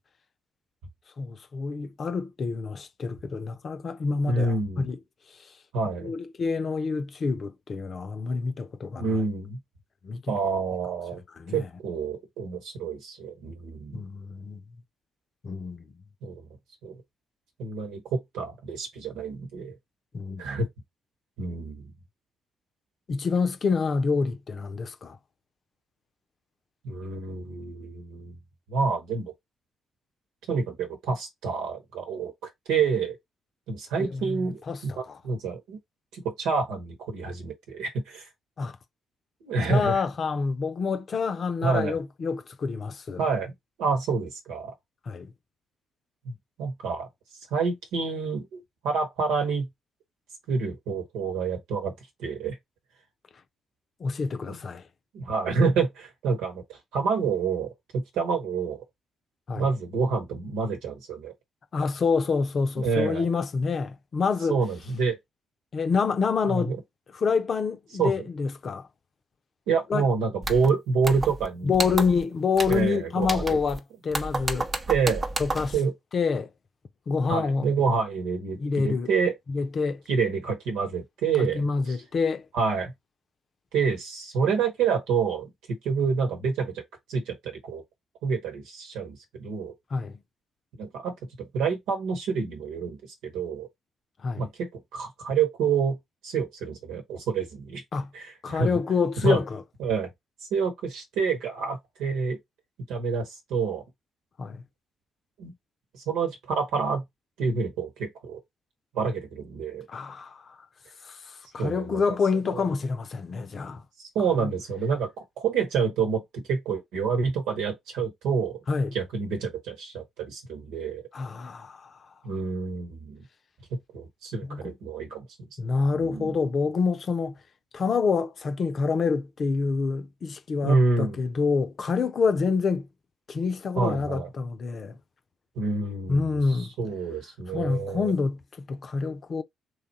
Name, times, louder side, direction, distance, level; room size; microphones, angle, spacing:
voice 1, 1.2-5.0 6.0-9.2 10.0-10.4 11.4-11.7 13.9-14.6 15.4-15.8 20.1-20.4 23.1-25.2 34.0-35.2 38.6-38.8 39.7-43.2 45.1-45.3 54.0-54.8 59.5-59.7 61.7-64.6 65.7-66.7 67.1-68.9 69.9-70.1 71.6-74.7 75.4-75.7 76.1-76.5 77.1-77.7 78.6-79.1 79.5-80.0 81.4-82.5 89.9-90.2 94.2-94.5 97.9-98.1 98.4-99.6 104.4-104.6 109.9-110.6 111.0-113.8 114.4-114.5 118.7-119.0 121.1-122.0 124.4-124.8 125.6-127.3 127.7-132.9 133.3-135.0 136.1-136.7 137.5-139.4, left 5 dB, 50° left, 0.6 m, -27 dB
voice 2, 4.3-4.9 5.7-6.1 9.0-9.6 10.3-11.2 11.5-14.0 16.2-16.4 16.8-17.0 17.6-19.7 20.4-20.7 21.4-21.8 26.8-28.3 28.7-29.3 30.5-32.3 32.7-33.2 33.7-35.8 36.1-38.2 39.4-40.0 41.6-41.9 43.2-43.5 43.8-44.7 46.6-47.1 47.5-49.7 50.5-51.9 52.2-52.6 54.5-54.6 55.1-58.8 59.5-61.3 62.8-63.2 64.5-65.2 66.4-66.8 68.0-68.1 69.7-72.0 72.6-73.6 74.9-75.2 75.7-75.9 77.3-79.3 80.1-81.9 82.5-82.9 83.7-86.8 87.1-87.8 88.2-89.7 90.8-93.7 94.4-96.0 96.2-97.8 98.1-98.8 99.2-99.4 99.8-100.1 100.5-102.4 102.9-103.8 105.4-105.5 105.9-107.0 107.4-108.4 108.9-109.9 111.6-112.0 112.5-112.6 114.0-118.6 118.9-121.0 122.2-123.2 123.7-125.3 126.0-126.4 130.6-131.2 133.8-134.3 135.6-136.2 136.8-138.1, right 5 dB, 70° right, 1.2 m, -28 dB
sound 1, 70.4-70.7 71.0-71.5 71.7-72.2 72.6-72.9 73.2-73.8 74.1-75.8, right 2 dB, 35° right, 0.7 m, -31 dB
3.3 x 2.4 x 4.2 m
hypercardioid pair, 40°, 0 cm